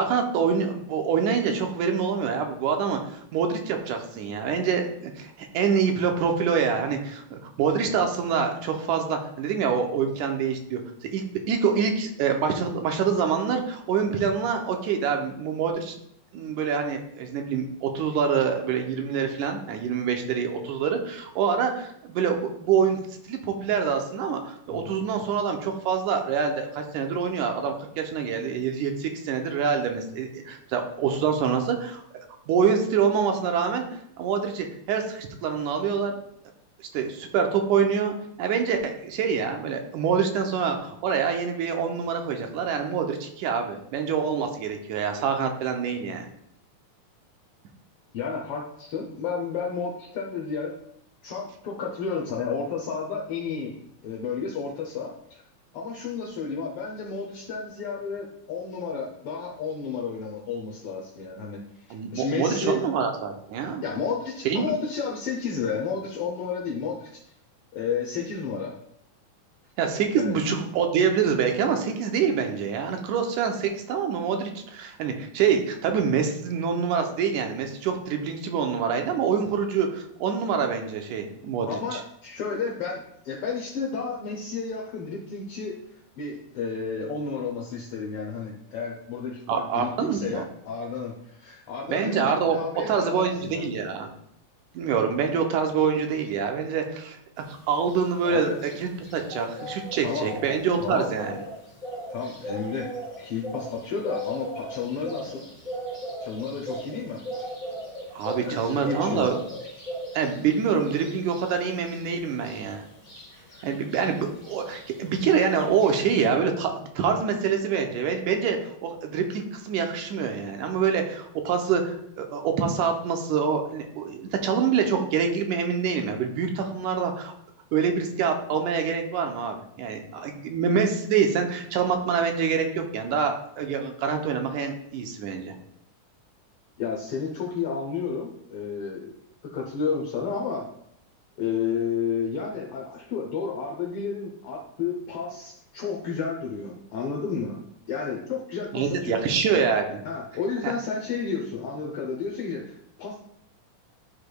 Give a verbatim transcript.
kanatta oynayınca çok verimli olamıyor ya bu, bu adamı Modric yapacaksın ya. Bence en iyi profil o ya. Hani Modric de aslında çok fazla dedim ya o oyun planı değiştiriyor. İlk ilk o ilk başladığı, başladığı zamanlar oyun planına okeydi abi. Bu Modric böyle hani ne bileyim otuzları böyle yirmileri falan yani yirmi beşleri otuzları o ara böyle bu oyun stili popülerdi aslında ama otuzundan sonra adam çok fazla Real'de kaç senedir oynuyor. Adam kırk yaşına geldi. yedi sekiz senedir Real'de mesela otuzdan sonrası. Bu oyun stili olmamasına rağmen Modric'i her sıkıştıklarını alıyorlar. İşte süper top oynuyor. Yani bence şey ya böyle Modric'ten sonra oraya yeni bir on numara koyacaklar. Yani Modric iki abi. Bence o olması gerekiyor ya. Sağ kanat falan değil yani. Yani haklısın. Ben ben Modric'ten de ziyade şu an çok katılıyorum sana. Yani orta sahada en iyi bölgesi orta saha. Ama şunu da söyleyeyim abi. Bence Modric'ten ziyade on numara, daha on numara olması lazım yani. Hani Modric on numara zaten ya. Ya Modric, şey Modric abi sekiz be. Modric on numara değil. Modric e, sekiz numara. Ya sekiz buçuk o diyebiliriz belki ama sekiz değil bence ya. Yani Kroos falan sekiz tamam mı? Modric hani şey tabii Messi'nin on numarası değil yani. Messi çok driblingçi bir on numaraydı ama oyun kurucu on numara bence şey Modric. Ama şöyle ben ya ben işte daha Messi'ye yakın driblingçi bir e, on numara olması isterim yani hani eğer buradaki Arda'nın mı ya? Arda'nın. Arda bence Arda o, o tarz bir oyuncu değil ya. Bilmiyorum bence o tarz bir oyuncu değil ya. Bence aldığını böyle kilit pas atacak, şut çekecek. Tamam. Bence o tarz yani. Tamam Emre kilit pas atıyor da ama çalımları nasıl? Çalımları da çok iyi değil mi? Abi çalımları tamam da yani bilmiyorum dribbling o kadar iyi mi emin değilim ben ya. Yani, yani o, bir kere yani o şey ya böyle ta, tarz meselesi bence. Bence o dribbling kısmı yakışmıyor yani. Ama böyle o pası o pası atması o, o çalım bile çok gerekli mi emin değilim ya. Böyle büyük takımlarda öyle bir riske almaya gerek var mı abi? Yani Messi değilsen çalım atmana bence gerek yok yani. Daha garanti oynamak en iyisi bence. Ya seni çok iyi anlıyorum. Ee, katılıyorum sana ama Ee, yani doğru Arda Güler'in attığı pas çok güzel duruyor. Anladın mı? Yani çok güzel. Evet, yakışıyor yani. Ha, o yüzden sen şey diyorsun anladığım kadarıyla diyorsun ki pas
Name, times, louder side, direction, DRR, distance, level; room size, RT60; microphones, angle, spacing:
voice 1, 0.0-16.0 16.3-23.0 23.2-32.0 32.5-33.9 34.2-36.2 36.9-46.3 61.9-63.8 64.5-64.7 69.8-81.8 89.5-90.4 91.9-92.6 92.9-94.1 94.7-97.2 97.5-101.3 108.1-109.4 110.2-112.8 113.6-127.3 127.7-135.5 148.7-150.0 150.6-150.7, right 6 dB, 85° right, 4 dB, 2.2 m, -26 dB
voice 2, 48.1-50.8 51.2-53.8 54.0-55.4 55.7-62.8 63.8-67.2 67.7-68.8 70.2-70.3 81.7-93.6 98.2-98.6 100.0-100.3 100.8-101.1 102.1-102.9 103.2-105.4 106.2-107.2 108.4-109.3 113.5-113.7 136.8-139.2 139.4-140.7 141.4-147.6 147.9-149.4 150.0-153.2, left 5 dB, 80° left, -1 dB, 1.2 m, -31 dB
sound 1, 97.4-116.3, equal, 10° left, 2.1 m, -38 dB
11.5 x 4.8 x 2.3 m, 0.71 s
omnidirectional pair, 3.6 m